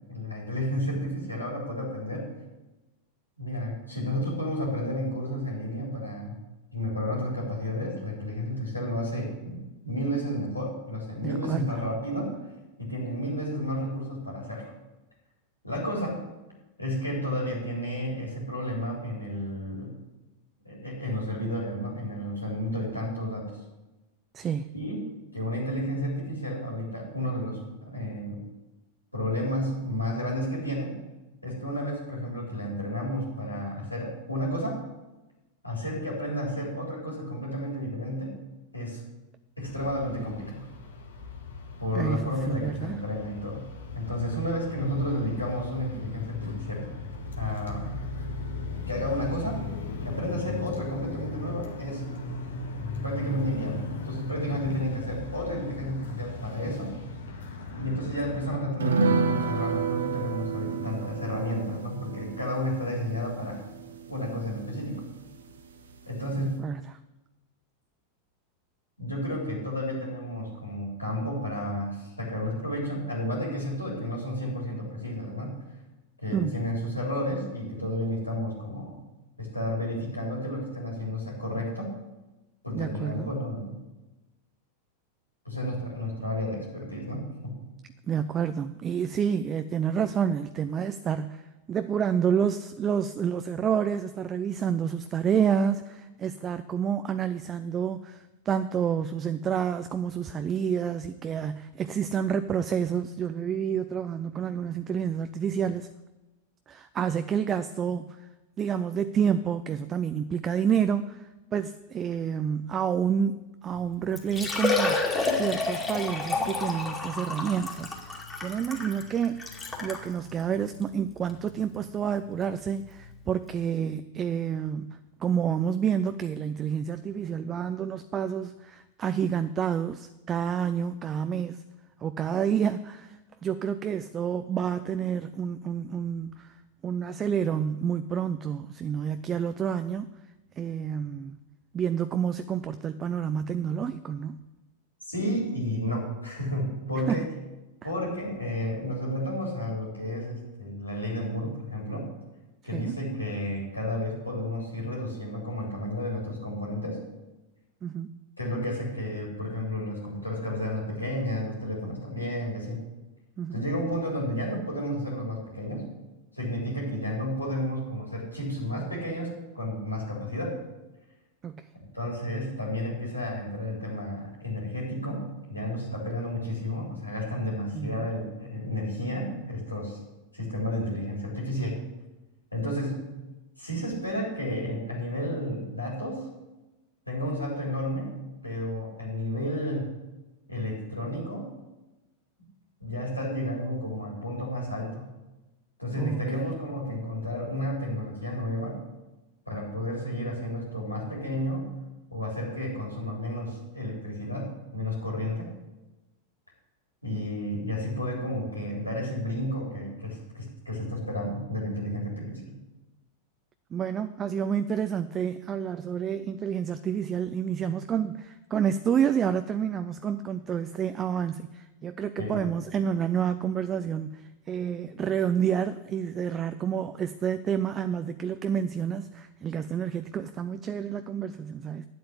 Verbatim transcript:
La inteligencia artificial ahora puede aprender. Mira, si nosotros podemos aprender en cursos en línea para mejorar nuestras capacidades, la inteligencia artificial lo hace mil veces mejor, lo hace mil veces más rápido y tiene mil veces más recursos para hacerlo. La cosa es que todavía tiene ese problema en, el, en los servidores, ¿no? En el almacenamiento de tantos datos. Sí. Y que una inteligencia artificial, ahorita, uno de los eh, problemas más grandes que tiene es que una vez, por ejemplo, que la entrenamos para hacer una cosa, hacer que aprenda a hacer otra cosa completamente diferente es extremadamente complicado. Por la forma en que se aprende y todo. Entonces, una vez que nosotros dedicamos una inteligencia artificial a que haga una cosa, que aprenda a hacer otra completamente nueva, es prácticamente inviable. Entonces, prácticamente tiene que hacer otra inteligencia artificial para eso. Y entonces ya empezamos a tener tenemos ahorita tantas herramientas, ¿no? Porque cada una está diseñada para una cosa en específico. Entonces, yo creo que todavía tenemos como campo para sacarles provecho, además de que es esto de que no son cien por ciento precisas, ¿no? Que tienen sus errores y que todavía necesitamos como estar verificando que lo que estén haciendo sea correcto, porque bueno, pues es nuestra, nuestra área de expertise, ¿no? De acuerdo, y sí, eh, tienes razón, el tema de estar depurando los, los, los errores, estar revisando sus tareas, estar como analizando tanto sus entradas como sus salidas y que uh, existan reprocesos. Yo lo he vivido trabajando con algunas inteligencias artificiales, hace que el gasto, digamos, de tiempo, que eso también implica dinero, pues eh, aún, aún refleje como ciertas falencias que tienen estas herramientas. Yo me imagino que lo que nos queda ver es en cuánto tiempo esto va a depurarse, porque eh, como vamos viendo que la inteligencia artificial va dando unos pasos agigantados cada año, cada mes o cada día, yo creo que esto va a tener un, un, un, un acelerón muy pronto, sino de aquí al otro año, eh, viendo cómo se comporta el panorama tecnológico, ¿no? Sí y no. porque porque eh, nos enfrentamos a lo que es este, la ley de Moore, por ejemplo, que sí. Dice que cada vez podemos ir reduciendo como el tamaño de nuestros componentes, uh-huh. que es lo que hace que, por ejemplo, las computadoras cada vez sean más pequeñas, los teléfonos también, y así. Uh-huh. Entonces llega un punto en donde ya no podemos hacerlos más pequeños, significa que ya no podemos como hacer chips más pequeños con más capacidad. Okay. Entonces también empieza a entrar el tema energético, que ya nos está pegando muchísimo, o sea, gastan demasiada uh-huh. energía estos sistemas de inteligencia artificial. Entonces, sí se espera que a nivel datos tenga un salto enorme, pero a nivel electrónico ya está llegando como al punto más alto. Entonces necesitaríamos como que encontrar una tecnología nueva para poder seguir haciendo esto más pequeño o hacer que consuma menos electricidad, menos corriente. Y, y así poder como que dar ese brinco que, que, que, que se está esperando de la inteligencia artificial. Bueno, ha sido muy interesante hablar sobre inteligencia artificial. Iniciamos con, con estudios y ahora terminamos con, con todo este avance. Yo creo que podemos en una nueva conversación eh, redondear y cerrar como este tema, además de que lo que mencionas, el gasto energético, está muy chévere la conversación, ¿sabes?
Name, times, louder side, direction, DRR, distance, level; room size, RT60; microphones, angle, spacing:
voice 1, 0.1-2.3 3.4-6.4 6.7-12.4 12.8-14.7 15.6-16.2 16.8-19.9 20.6-23.5 24.7-25.0 25.3-28.4 29.1-30.9 31.4-34.8 35.6-38.4 38.7-39.0 39.6-40.7 41.8-43.7 43.9-46.9 47.4-47.9 48.9-49.6 50.0-52.1 53.0-56.9 57.7-63.6 64.1-65.0 66.1-66.7 69.0-75.6 76.2-79.0 79.4-81.9 82.6-83.8 85.5-87.6 145.1-147.2 147.8-152.1 152.6-157.0 158.4-162.8 163.5-165.9 166.3-170.6 171.9-175.2 175.5-180.0 180.3-181.7 182.5-183.1 183.6-186.3 187.1-190.0 190.5-191.5 192.8-195.1 195.8-198.8 199.5-201.7 202.1-205.5 207.0-212.4 222.2-222.4, equal, 85° left, -3 dB, 3.8 m, -32 dB
voice 2, 11.2-11.6 24.3-24.7 41.9-43.0 66.6-67.0 76.3-76.6 82.7-83.3 88.1-105.9 106.7-108.3 108.6-119.5 119.8-131.6 132.0-136.6 136.8-140.1 140.6-141.4 141.7-144.4 147.1-147.3 152.7-153.0 157.8-158.2 163.4-163.6 171.4-171.7 177.7-178.1 196.0-196.2 213.7-231.9, right 8 dB, 25° right, 11 dB, 0.5 m, -29 dB
sound 1, 39.6-58.6, left 3 dB, 70° left, 1.8 m, -37 dB
sound 2, 58.8-65.6 65.9-66.0 66.3-66.5, right 4 dB, 70° right, 1.0 m, -30 dB
Liquid, 113.7-113.8 114.2-120.0 120.7-120.8 121.3-121.4 123.0-123.1 123.3-123.4, left 3 dB, 10° left, 2.4 m, -30 dB
9.4 x 7.9 x 8.4 m, 1.1 s
figure-of-eight pair, 90°, 0 cm